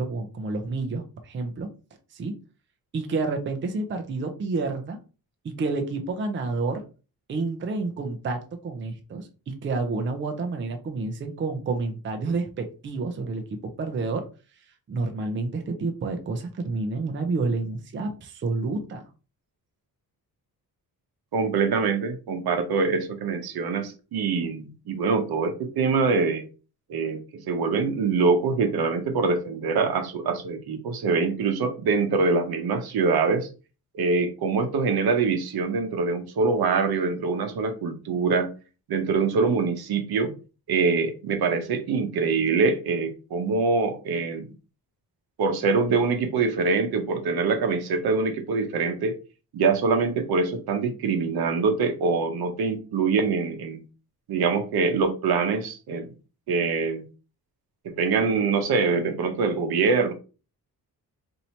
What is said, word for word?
como los Millos, por ejemplo, ¿sí? Y que de repente ese partido pierda y que el equipo ganador entre en contacto con estos y que de alguna u otra manera comiencen con comentarios despectivos sobre el equipo perdedor, normalmente este tipo de cosas termina en una violencia absoluta. Completamente, comparto eso que mencionas y, y bueno, todo este tema de eh, que se vuelven locos literalmente por defender a, a, su, a sus equipos, se ve incluso dentro de las mismas ciudades, eh, cómo esto genera división dentro de un solo barrio, dentro de una sola cultura, dentro de un solo municipio. Eh, me parece increíble eh, cómo eh, por ser de un equipo diferente o por tener la camiseta de un equipo diferente, ya solamente por eso están discriminándote o no te incluyen en, en digamos que los planes eh, que, que tengan, no sé, de pronto del gobierno.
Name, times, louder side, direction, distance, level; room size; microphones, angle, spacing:
voice 1, 0.0-1.7 2.1-2.3 2.9-5.0 5.4-6.8 7.3-14.3 14.9-19.0, right 3 dB, 30° right, 0.5 m, -29 dB
voice 2, 21.3-26.5 26.9-33.5 33.9-38.5 38.9-40.3 40.7-44.5 45.4-49.2 49.5-53.8 54.3-56.0 56.5-57.0 57.8-60.1, right 4 dB, 75° right, 0.8 m, -24 dB
2.8 x 2.7 x 4.3 m
wide cardioid pair, 170°, 37 cm